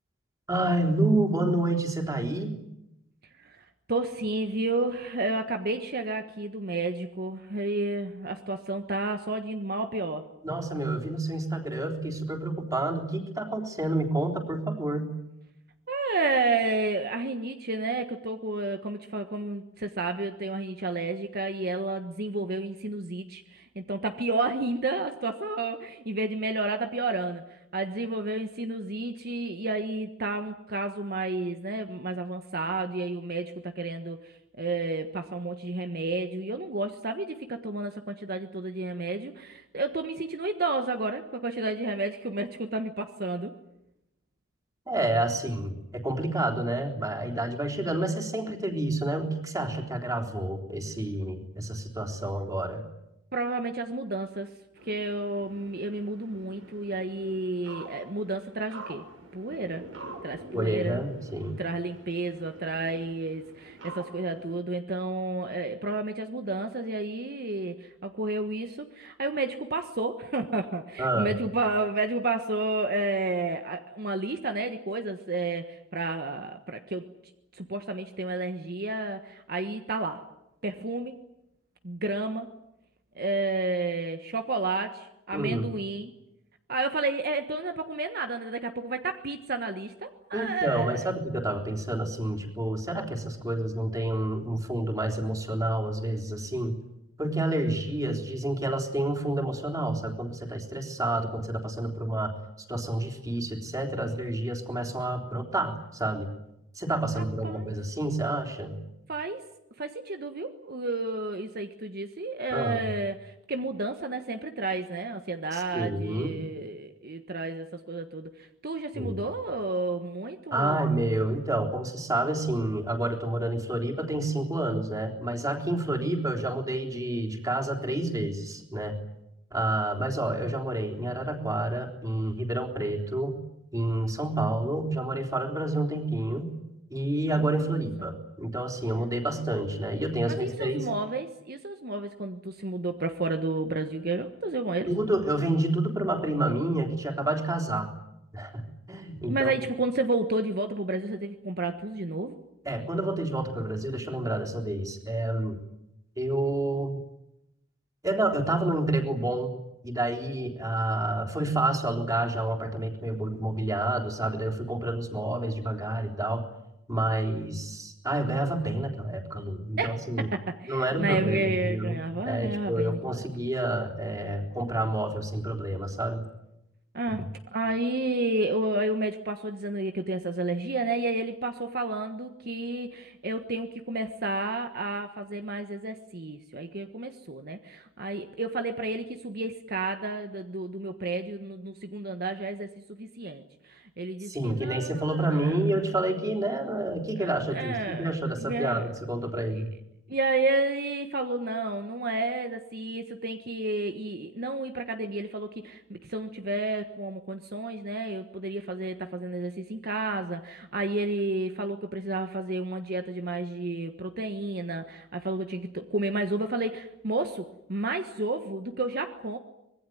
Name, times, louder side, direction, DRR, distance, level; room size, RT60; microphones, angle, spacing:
voice 1, 0.5-2.6 10.4-15.2 44.9-52.8 60.5-61.6 71.0-71.3 85.3-85.7 90.3-96.7 97.2-102.3 102.7-106.3 106.8-108.8 112.5-112.9 115.5-116.4 118.9-119.2 120.5-129.0 129.5-133.4 133.7-136.5 136.9-140.9 144.9-147.9 148.3-149.5 152.7-155.6 156.2-157.0 158.0-159.5 159.8-166.4 166.9-170.3 170.7-176.2 194.2-199.7, right 1 dB, 20° right, 1 dB, 3.7 m, -29 dB
voice 2, 3.9-10.2 15.9-43.5 53.3-54.5 54.8-59.0 59.3-59.9 60.2-61.0 61.6-77.0 77.5-80.2 80.6-81.2 81.8-82.5 83.1-86.1 86.7-91.1 107.1-107.7 109.1-109.4 109.8-120.8 137.4-137.7 140.2-144.9 149.3-152.4 169.8-173.2 176.9-195.6 197.2-198.1 198.4-198.8 199.5-199.6 200.1-219.4, right 2 dB, 55° right, 7 dB, 1.4 m, -31 dB
sound 1, 54.8-64.5, right 2 dB, 80° right, 5.1 m, -47 dB
25.0 x 21.5 x 9.4 m, 0.84 s
head